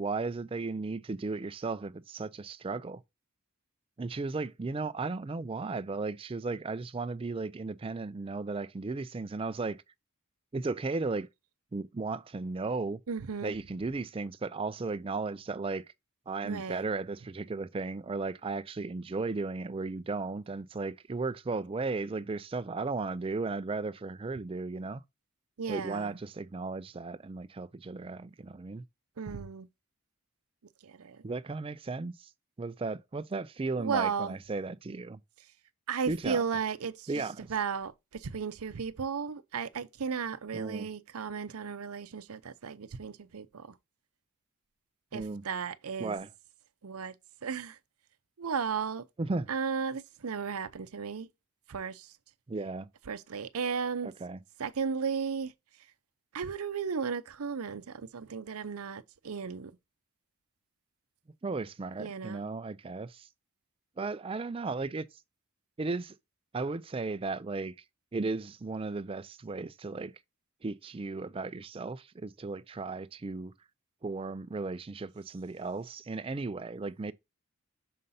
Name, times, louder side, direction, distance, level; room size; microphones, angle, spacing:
voice 1, 0.0-3.0 4.0-9.8 10.5-11.3 11.7-13.0 13.4-15.8 16.3-25.0 25.7-28.8 31.2-32.3 32.6-35.2 36.1-36.4 37.1-37.5 40.5-40.9 45.1-45.4 46.0-46.3 49.2-49.5 52.5-52.9 54.0-54.4 61.4-63.3 64.0-65.1 65.8-66.2 66.5-67.7 68.1-70.1 70.6-73.5 74.0-77.1, right 3 dB, 25° right, 0.3 m, -35 dB
voice 2, 13.1-13.5 16.4-16.8 25.6-26.2 29.2-29.7 30.8-31.2 33.8-34.4 35.9-37.1 37.5-37.9 38.2-43.7 45.1-46.2 46.8-47.1 47.4-47.8 48.4-49.0 49.5-51.3 51.7-52.1 53.1-54.1 54.6-55.5 56.3-59.7 62.0-62.5, right 6 dB, 75° right, 0.6 m, -34 dB
6.5 x 5.4 x 2.7 m
head